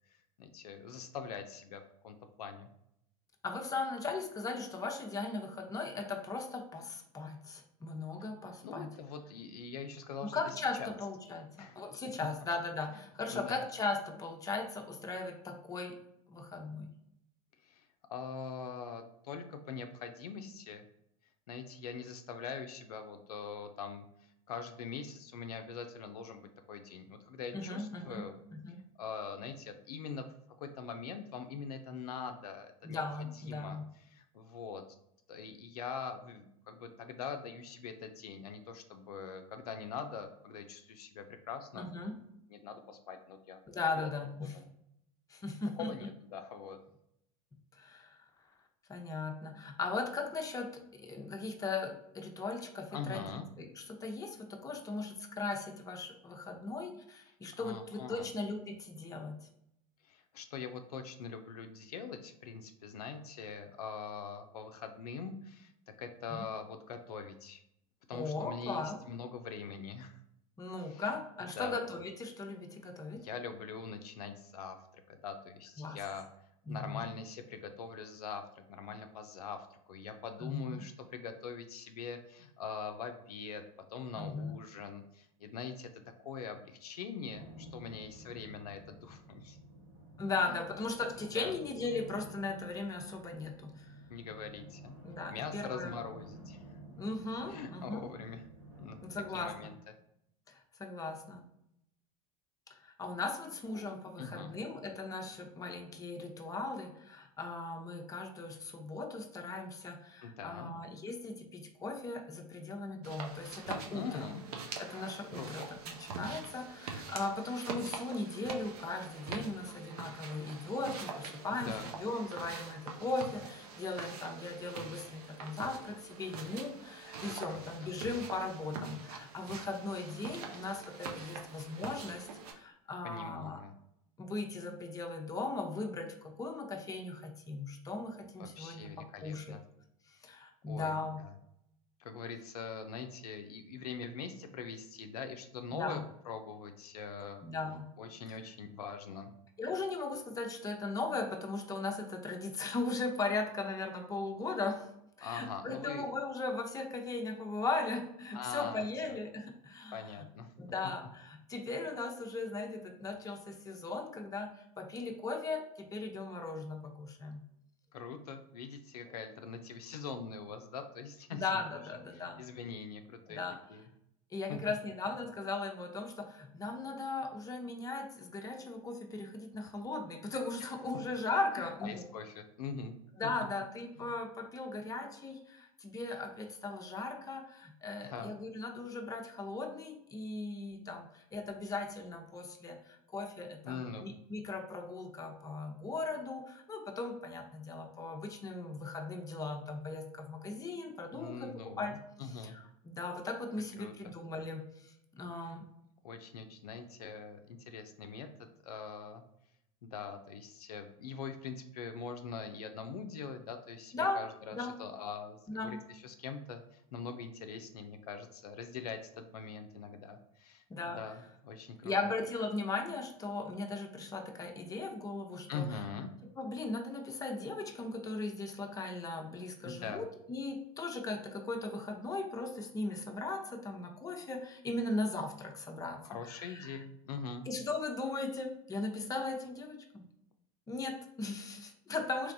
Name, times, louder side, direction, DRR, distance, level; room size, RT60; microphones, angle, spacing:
voice 1, 0.0-2.7 8.2-8.3 8.6-10.9 11.6-11.8 12.9-13.0 13.3-13.7 17.6-17.8 18.1-20.9 21.5-28.3 29.0-30.3 30.6-33.8 34.0-34.8 35.3-41.9 42.5-43.6 44.0-44.1 44.4-44.6 45.8-46.8 52.9-53.5 57.6-58.3 60.0-65.7 66.0-67.6 68.1-70.2 70.8-71.1 71.6-71.7 73.1-76.2 76.7-83.6 83.9-89.6 90.4-90.6 91.3-91.5 94.1-94.9 95.3-96.7 97.5-98.4 98.8-99.0 99.3-99.7 103.7-103.9 104.2-104.5 110.2-110.7 113.9-114.4 115.4-115.7 121.5-121.9 127.2-127.7 133.0-133.7 138.4-139.6 140.7-141.3 142.0-147.4 148.0-149.3 155.2-156.1 158.3-159.2 159.9-160.5 167.9-171.6 172.1-173.4 173.7-173.8 174.5-174.7 181.5-183.0 184.0-184.1 188.0-188.3 193.6-194.1 201.1-202.6 203.8-204.1 206.0-209.2 209.8-221.9 225.5-226.1 229.6-230.0 236.0-237.5, left 6 dB, 85° left, 7 dB, 0.4 m, -43 dB
voice 2, 3.4-8.9 10.2-16.0 16.3-16.9 27.5-28.2 28.5-28.8 32.8-33.8 41.7-42.2 43.7-44.6 45.3-46.1 47.8-48.2 48.9-59.4 66.3-66.5 68.1-69.0 70.6-73.3 75.8-76.0 76.7-77.0 80.4-80.8 84.1-84.6 90.2-93.9 95.0-96.0 97.0-98.1 99.0-99.8 100.5-101.4 102.7-114.3 114.8-132.3 132.5-133.6 134.2-139.6 140.1-141.2 145.7-146.0 147.4-147.9 149.6-154.9 155.2-160.2 160.6-167.5 169.1-169.2 171.3-172.4 173.3-173.6 174.3-182.0 183.2-201.9 202.2-205.6 213.9-214.3 214.5-214.8 215.5-215.8 220.7-221.0 221.8-225.8 226.4-236.8 237.5-240.0 240.7-242.3, left 3 dB, 20° left, 3 dB, 0.6 m, -38 dB
sound 1, 87.3-99.7, right 1 dB, 40° right, 1.4 m, -52 dB
sound 2, 113.0-132.5, right 4 dB, 80° right, 0.6 m, -44 dB
3.2 x 3.0 x 2.5 m, 0.75 s
hypercardioid pair, 90°, 19 cm